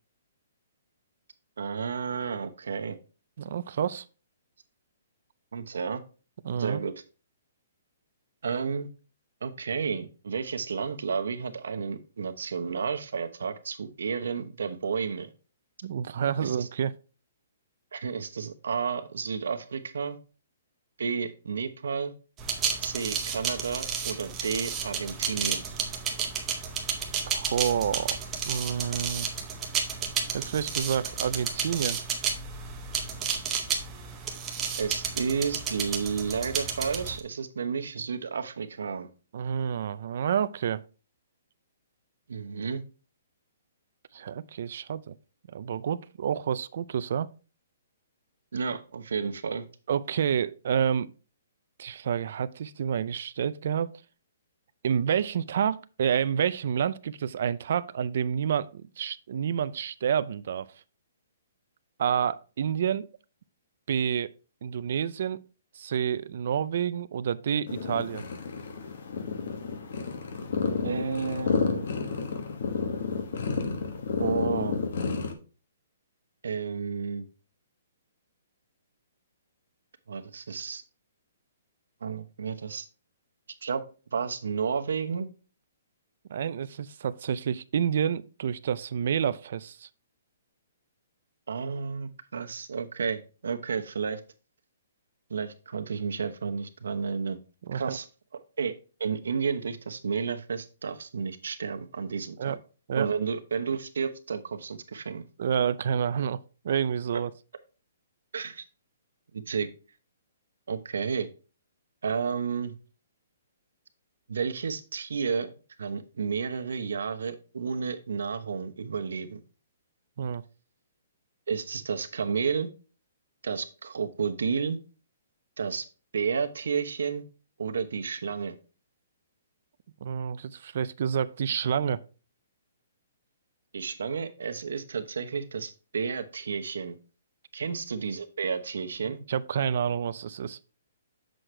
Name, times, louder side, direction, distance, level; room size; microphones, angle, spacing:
voice 1, 1.6-3.0 5.5-6.0 6.6-6.9 8.4-8.9 9.4-15.3 16.4-16.7 17.9-20.2 21.0-22.1 22.8-25.6 34.8-39.1 42.3-42.8 48.5-49.6 70.8-71.8 74.2-74.8 76.4-77.3 80.1-80.8 82.0-82.9 83.6-83.8 84.1-85.3 91.5-94.2 95.3-97.4 97.7-98.1 98.6-98.7 99.0-102.6 102.9-105.2 108.3-108.6 109.3-109.7 110.7-111.3 112.0-112.7 114.3-115.5 115.8-119.4 121.5-122.7 123.4-124.8 125.6-125.9 126.1-127.3 127.6-128.5 133.7-137.0 137.5-139.2, right 6 dB, 80° right, 0.9 m, -31 dB
voice 2, 3.4-4.0 6.4-6.8 15.8-16.9 27.3-28.2 28.4-29.3 30.3-32.0 39.3-40.8 44.1-45.1 45.5-47.3 49.9-51.1 51.8-53.9 54.8-60.7 62.0-63.1 63.9-64.3 64.6-65.4 65.8-68.2 86.3-89.9 97.6-98.0 102.4-102.6 102.9-103.1 105.4-106.4 106.6-107.3 120.2-120.4 130.0-132.0 139.3-140.6, right 8 dB, 45° right, 0.4 m, -29 dB
sound 1, 22.4-37.2, right 6 dB, 10° right, 0.7 m, -32 dB
sound 2, 67.7-75.3, left 5 dB, 50° left, 1.1 m, -31 dB
7.7 x 6.3 x 3.3 m
hypercardioid pair, 180°, 0 cm